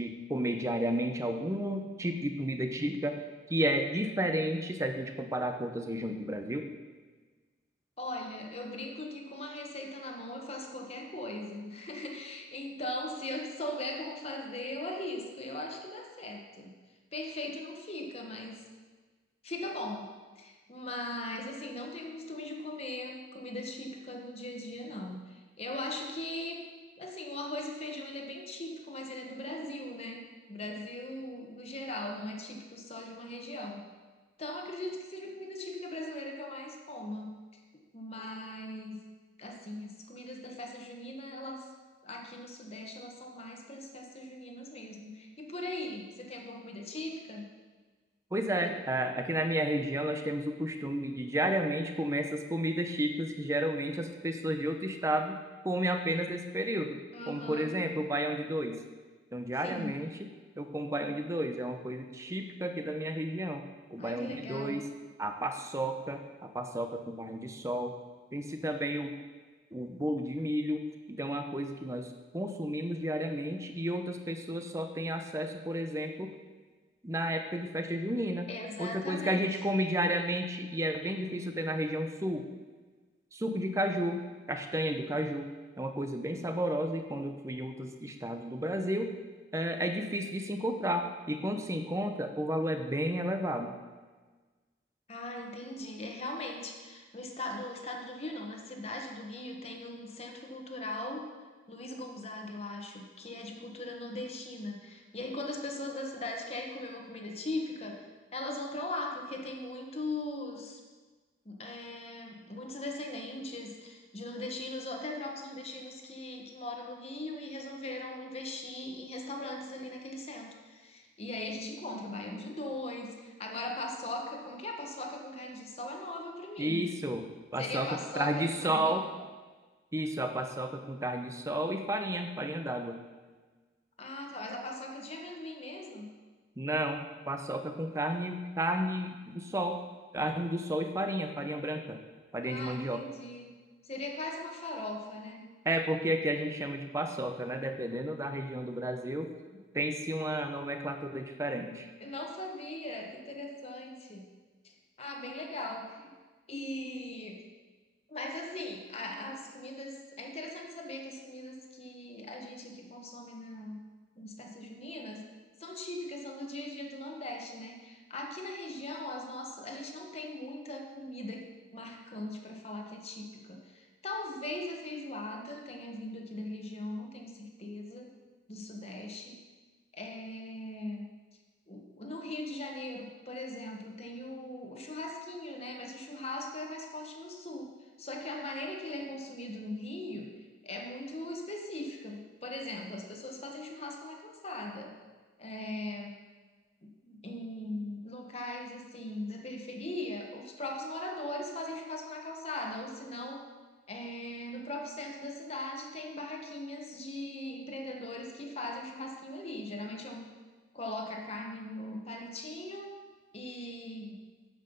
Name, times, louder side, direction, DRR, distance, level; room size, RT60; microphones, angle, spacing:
voice 1, 0.0-3.2 3.5-6.7 48.3-55.4 55.6-57.0 57.3-58.8 59.3-60.1 60.6-63.6 63.9-64.8 65.2-68.0 68.3-69.1 69.7-70.8 71.1-76.3 77.0-78.5 78.8-82.5 83.3-85.5 85.8-89.1 89.5-93.7 126.6-129.3 129.9-133.0 136.6-139.8 140.1-142.0 142.3-143.0 145.7-149.3 149.7-151.9, right 1 dB, 15° right, 6 dB, 0.7 m, -32 dB
voice 2, 8.0-16.7 17.1-18.7 19.4-20.1 20.3-26.7 27.0-33.9 34.4-39.0 39.4-41.7 42.0-47.5 48.6-48.8 57.1-57.7 59.6-59.9 64.0-64.8 78.5-79.4 81.0-81.1 95.1-101.3 101.7-110.8 111.4-126.9 127.6-128.9 134.0-136.1 142.4-143.6 143.8-145.5 152.0-154.3 154.6-156.1 156.5-157.4 158.1-163.8 164.2-165.3 165.6-171.5 171.7-178.1 178.5-179.4 179.9-181.1 181.7-194.9 195.4-196.2 196.8-203.5 203.9-210.2 210.7-212.9 213.3-214.2, left 1 dB, 35° left, 2 dB, 1.2 m, -40 dB
9.2 x 7.6 x 5.3 m, 1.3 s
head